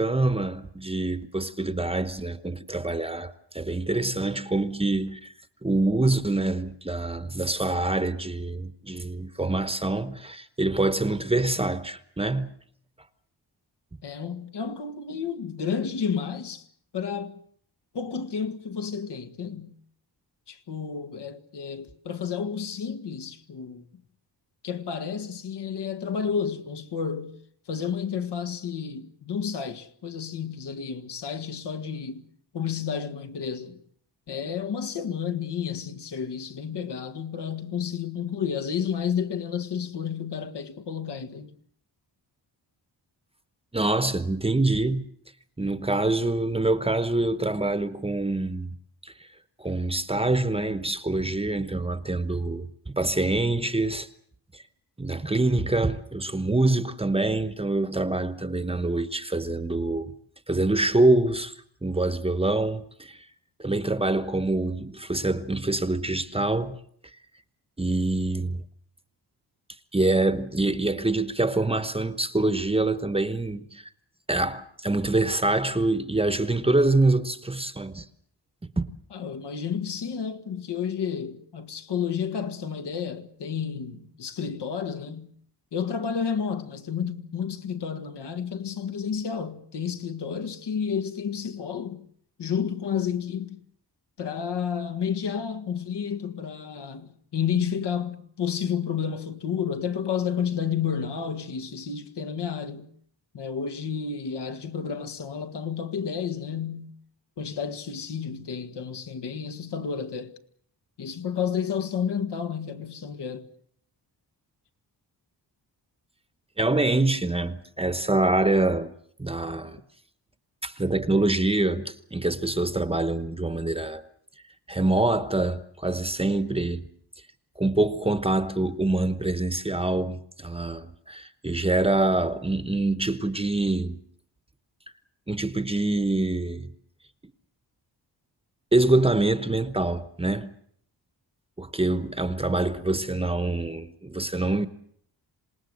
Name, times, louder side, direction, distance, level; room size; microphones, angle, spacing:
voice 1, 0.0-5.3 5.6-12.5 43.7-45.1 45.6-48.7 49.0-49.3 49.6-54.1 54.5-54.6 55.0-60.1 60.5-61.5 61.8-63.2 63.6-66.8 67.8-68.6 69.9-73.9 74.3-78.1 78.8-78.9 116.6-118.9 119.2-119.8 120.6-124.1 124.7-126.9 127.6-134.0 135.3-136.7 138.7-140.5 141.6-144.7, right 2 dB, 15° right, 1.0 m, -25 dB
voice 2, 14.0-16.7 16.9-17.4 17.9-19.8 20.5-23.8 24.6-27.3 27.7-32.2 32.5-33.8 34.3-41.5 79.1-85.3 85.7-92.0 92.4-93.6 94.2-102.9 103.3-106.9 107.4-110.4 111.0-113.5, left 7 dB, 75° left, 1.9 m, -31 dB
27.0 x 19.0 x 8.0 m
wide cardioid pair, 150°, 42 cm